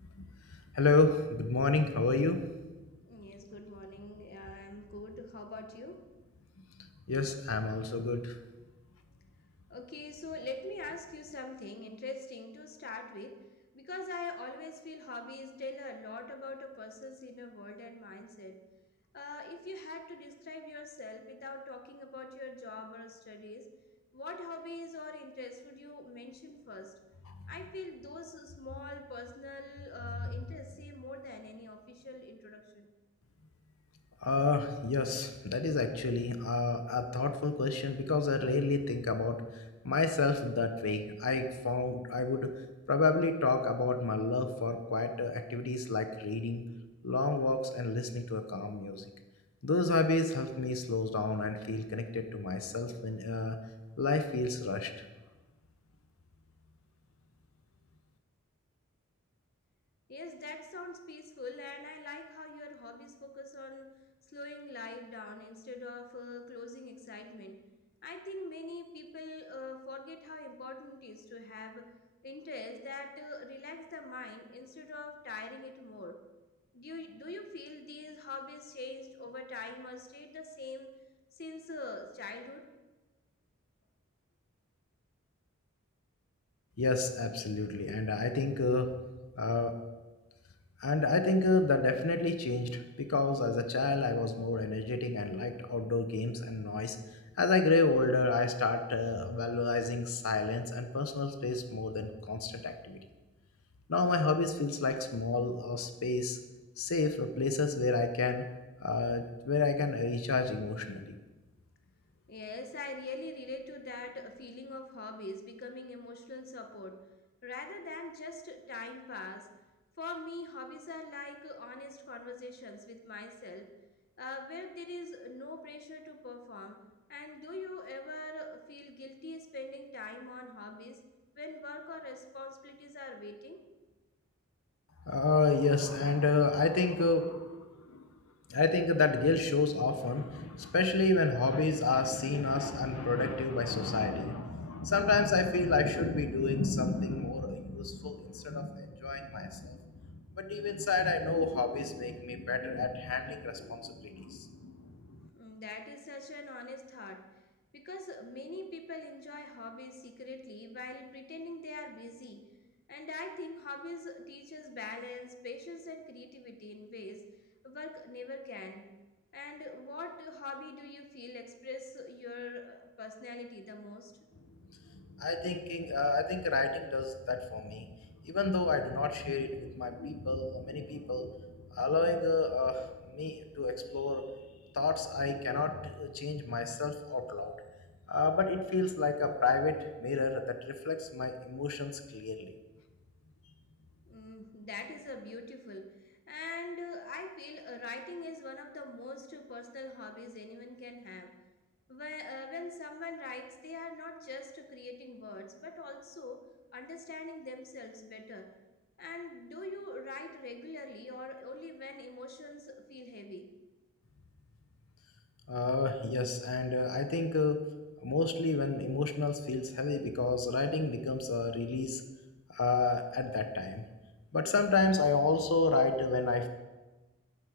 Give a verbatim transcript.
Hello, good morning. How are you? Yes, good morning. I'm good. How about you? Yes, I'm also good. Okay, so let me ask you something interesting to start with because I always feel hobbies tell a lot about a person's inner world and mindset. Uh, if you had to describe yourself without talking about your job or studies, what hobbies or interests would you mention first? I feel those small personal uh, interests say more than any official introduction. Uh, yes, that is actually uh, a thoughtful question because I rarely think about myself that way. I found I would probably talk about my love for quiet uh, activities like reading, long walks, and listening to a calm music. Those hobbies help me slow down and feel connected to myself when uh, life feels rushed. Yes, that sounds peaceful, and I like how your hobbies focus on slowing life down instead of uh, closing excitement. I think many people uh, forget how important it is to have interests that uh, relax the mind instead of tiring it more. Do you, do you feel these hobbies changed over time or stayed the same since uh, childhood? Yes, absolutely, and I think uh, uh, And I think uh, that definitely changed because as a child I was more energetic and liked outdoor games and noise. As I grew older, I started uh, valorizing silence and personal space more than constant activity. Now my hobbies feels like small uh, space, safe places where I can uh, where I can recharge emotionally. Yes, I really relate to that feeling of hobbies becoming emotional support rather than just time pass. For me, hobbies are like honest conversations with myself uh, where there is no pressure to perform. And do you ever feel guilty spending time on hobbies when work or responsibilities are waiting? Uh, yes, and uh, I think uh, I think that guilt shows often, especially when hobbies are seen as unproductive by society. Sometimes I feel I should be doing something more useful instead of enjoying myself. But deep inside, I know hobbies make me better at handling responsibilities. Mm, That is such an honest thought because many people enjoy hobbies secretly while pretending they are busy. And I think hobbies teach us balance, patience, and creativity in ways work never can. And what hobby do you feel express your uh, personality the most? I thinking uh, I think writing does that for me. Even though I do not share it with my people, uh, many people, allowing uh, uh, me to explore thoughts I cannot uh, change myself out loud. Uh, but it feels like a private mirror that reflects my emotions clearly. Mm, that is a beautiful. And uh, I feel uh, writing is one of the most personal hobbies anyone can have. When, uh, when someone writes, they are not just creating words but also understanding themselves better. And do you write regularly or only when emotions feel heavy? Uh, yes, and uh, I think uh, mostly when emotional feels heavy because writing becomes a release uh, at that time. But sometimes I also write when I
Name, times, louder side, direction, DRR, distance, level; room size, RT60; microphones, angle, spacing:
voice 1, 0.7-2.4 7.1-8.3 34.2-39.4 39.8-42.5 42.9-46.6 47.0-49.0 49.6-53.6 54.0-54.9 86.8-88.9 89.4-89.7 90.8-97.0 97.4-103.0 103.9-106.4 106.8-108.4 108.8-111.1 135.1-137.5 137.9-138.0 138.5-149.8 150.4-154.9 175.2-177.9 178.2-181.3 181.7-184.2 184.7-187.5 188.1-189.8 190.0-190.4 190.7-192.5 215.5-217.6 218.0-222.0 222.5-223.8 224.3-226.5, left 3 dB, 80° left, 8 dB, 0.8 m, -30 dB
voice 2, 3.0-6.1 9.7-13.4 13.7-18.6 19.1-23.7 24.1-26.9 27.5-32.9 60.1-64.0 64.3-67.6 68.0-71.9 72.2-76.2 76.7-80.9 81.4-82.7 112.3-117.0 117.4-119.5 120.0-123.7 124.2-126.8 127.1-131.0 131.4-133.7 155.3-157.3 157.7-162.5 162.9-167.3 167.6-168.8 169.3-174.1 194.1-201.3 201.9-206.4 206.7-208.5 209.0-213.5, left 3 dB, 45° left, 7 dB, 0.9 m, -44 dB
10.5 x 8.5 x 4.9 m, 1.1 s
head